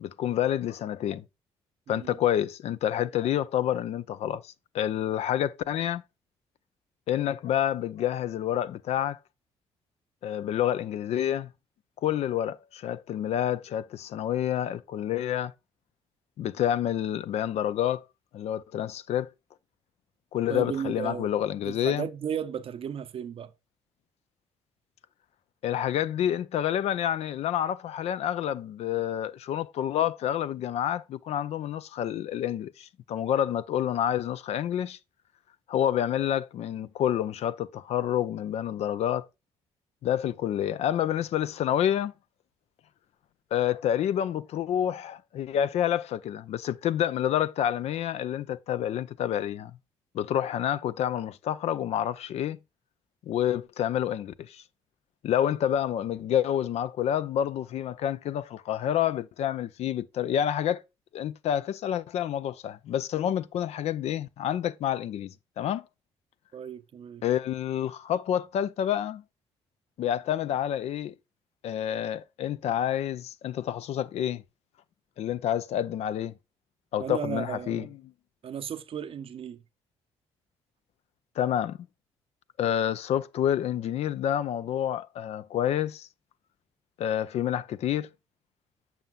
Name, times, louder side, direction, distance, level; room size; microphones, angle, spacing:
voice 1, 0.0-1.2 1.9-6.0 7.1-9.2 10.2-11.5 12.0-15.5 16.4-18.0 18.3-19.3 20.3-22.1 25.6-35.0 35.7-39.3 40.0-42.1 43.5-49.8 50.1-52.6 53.3-54.6 55.2-60.8 61.1-65.8 67.2-69.2 70.0-71.1 71.6-74.4 75.2-76.3 76.9-77.9 81.4-81.8 82.6-86.1 87.0-88.1, left 10 dB, 65° left, 0.4 m, -28 dB
voice 2, 1.9-2.2 20.5-21.3 21.6-23.5 66.5-67.2 77.0-77.9 78.4-79.6, right 8 dB, 55° right, 0.6 m, -35 dB
7.4 x 5.6 x 2.4 m
supercardioid pair, 55°, 11 cm